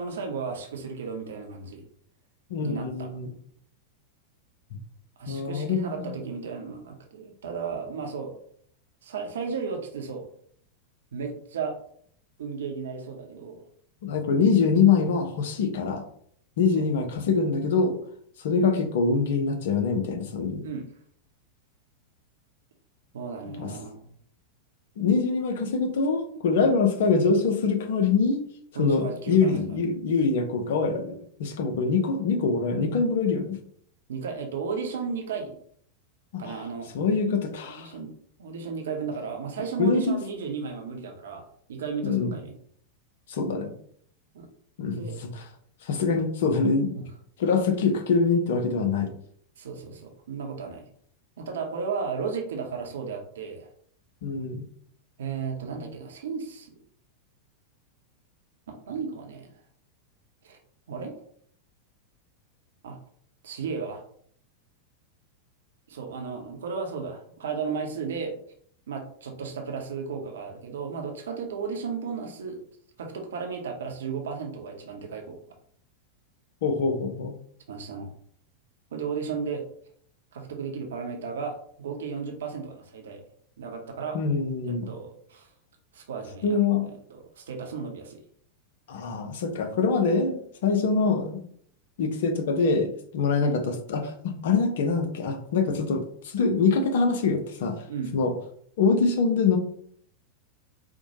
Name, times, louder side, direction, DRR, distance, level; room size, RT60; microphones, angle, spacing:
voice 1, 0.0-1.8 2.6-3.1 5.2-8.4 9.0-10.3 11.1-11.8 12.4-13.6 20.6-20.9 23.1-24.1 28.7-29.8 34.1-35.6 36.4-36.9 37.7-38.1 38.4-42.5 44.3-44.5 44.9-45.1 46.9-47.0 49.6-50.9 51.4-53.7 55.2-56.7 58.7-59.5 60.4-60.6 60.9-61.1 62.8-63.0 63.4-64.0 65.9-68.4 68.9-72.6 73.0-75.4 77.7-78.1 78.9-79.7 80.3-83.2 83.6-84.2 84.7-85.5 85.9-86.6 87.1-88.2 93.4-93.6 97.9-98.1, right 5 dB, 60° right, 3 dB, 0.7 m, -34 dB
voice 2, 2.5-3.3 4.7-4.8 5.3-6.2 14.0-16.0 16.6-18.0 18.4-20.6 23.5-23.7 25.0-28.4 28.8-33.6 36.3-36.5 36.9-37.9 39.8-40.2 42.0-42.4 43.3-43.7 44.8-45.4 45.8-46.9 47.4-49.1 54.2-54.6 76.6-77.3 84.1-84.9 86.4-86.9 88.9-91.4 92.0-97.8 98.1-98.3 98.8-99.6, left 4 dB, 55° left, 6 dB, 0.6 m, -24 dB
4.4 x 2.2 x 2.8 m, 0.62 s
figure-of-eight pair, 90°, 0 cm